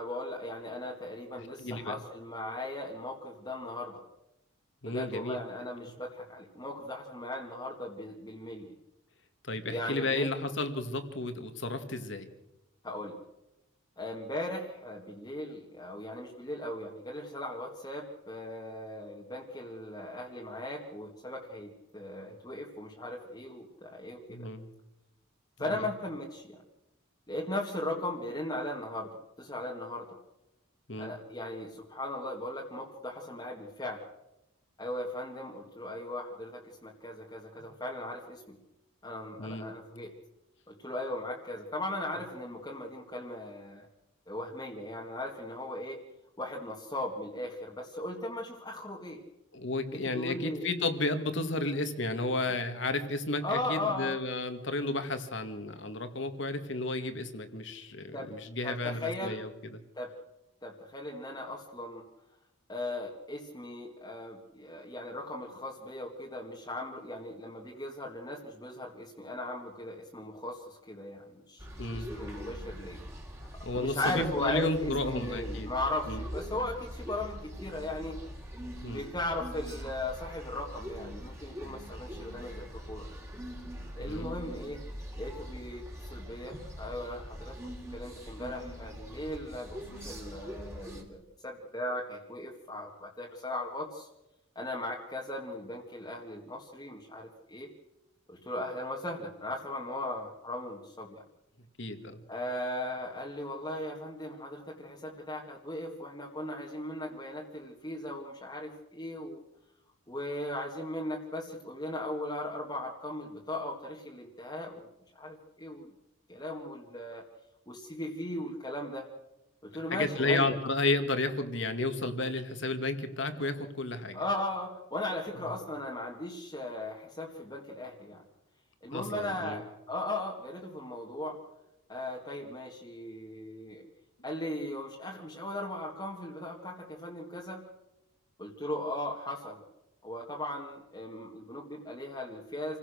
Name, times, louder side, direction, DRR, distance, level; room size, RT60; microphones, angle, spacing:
voice 1, 0.0-4.0 4.8-8.8 9.7-10.3 12.8-13.2 14.0-24.5 25.6-26.6 27.3-30.2 31.0-34.0 34.8-38.6 39.0-40.1 40.7-43.9 44.3-46.0 46.4-49.2 49.9-50.7 53.4-54.2 58.1-58.3 58.6-59.4 60.0-60.1 60.6-62.0 62.7-73.0 73.7-78.2 78.9-83.2 84.0-84.8 85.2-87.6 87.9-94.1 94.6-97.7 98.3-101.2 102.3-109.4 110.1-114.9 115.2-115.9 116.3-117.3 117.7-119.1 119.6-120.5 124.1-128.2 128.8-131.4 131.9-133.8 134.2-137.6 138.4-139.6 140.0-142.8, left 1 dB, 20° left, -2 dB, 2.0 m, -38 dB
voice 2, 1.6-1.9 4.8-5.4 9.4-12.3 24.3-24.7 25.7-25.8 30.9-31.1 37.6-37.7 39.4-39.7 49.5-59.8 71.8-72.1 73.6-75.7 76.1-76.2 78.8-79.1 84.0-84.3 101.8-102.2 119.9-124.2 128.9-129.6, left 2 dB, 55° left, 8 dB, 2.0 m, -32 dB
sound 1, 71.6-91.0, equal, 15° right, 3.0 m, -42 dB
27.5 x 16.5 x 6.5 m, 0.95 s
head